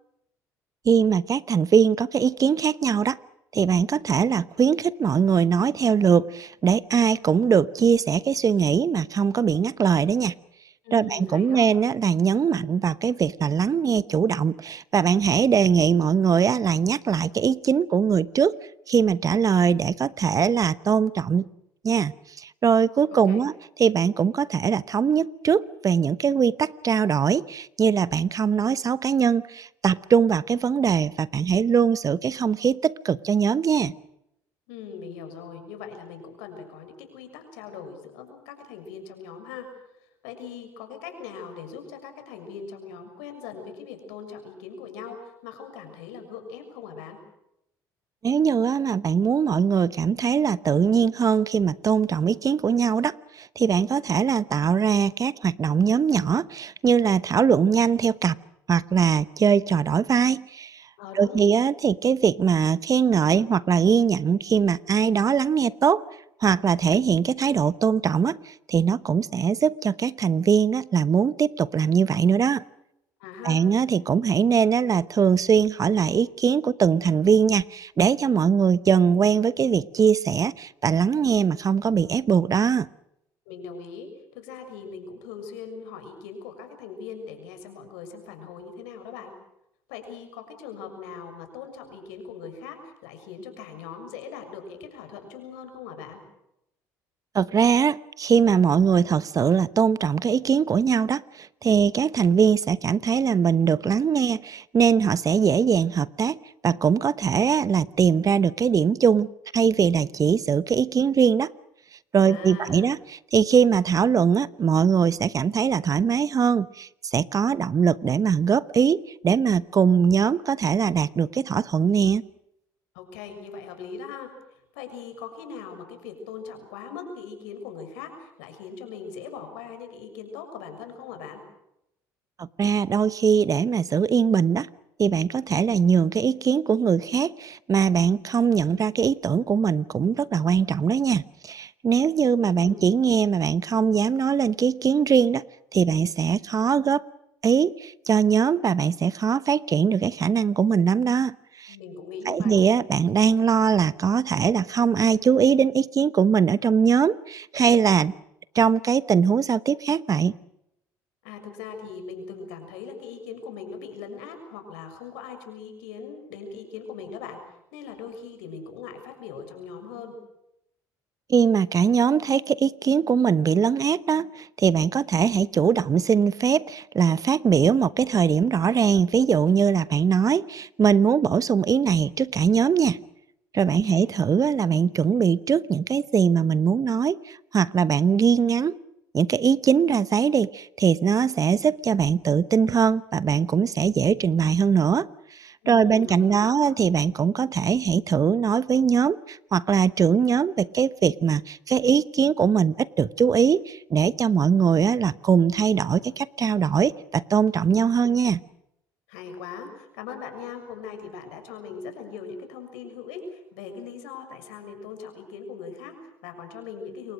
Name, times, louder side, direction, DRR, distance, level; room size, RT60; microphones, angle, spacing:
voice 1, 0.8-3.2 3.5-10.3 10.9-18.6 18.9-21.5 21.8-22.1 22.4-23.5 23.8-33.9 48.2-58.4 58.7-60.8 61.2-66.0 66.4-72.6 73.4-82.9 97.3-109.3 109.5-111.5 112.1-122.2 132.4-134.7 135.0-145.4 145.7-147.0 147.4-151.8 152.2-158.1 158.5-160.3 171.3-183.0 183.5-188.8 189.1-208.4, right 7 dB, 40° right, 17 dB, 1.0 m, -21 dB
voice 2, 10.8-11.7 23.1-23.5 34.7-39.7 40.2-47.2 61.0-61.5 73.2-73.6 83.5-89.3 89.9-96.2 112.2-113.0 122.9-131.4 142.5-142.8 151.7-152.6 161.2-167.4 167.7-170.2 183.8-184.0 195.6-196.6 209.1-217.1, left 6 dB, 85° left, 6 dB, 6.5 m, -40 dB
28.0 x 23.0 x 6.4 m, 0.81 s
supercardioid pair, 70°, 9 cm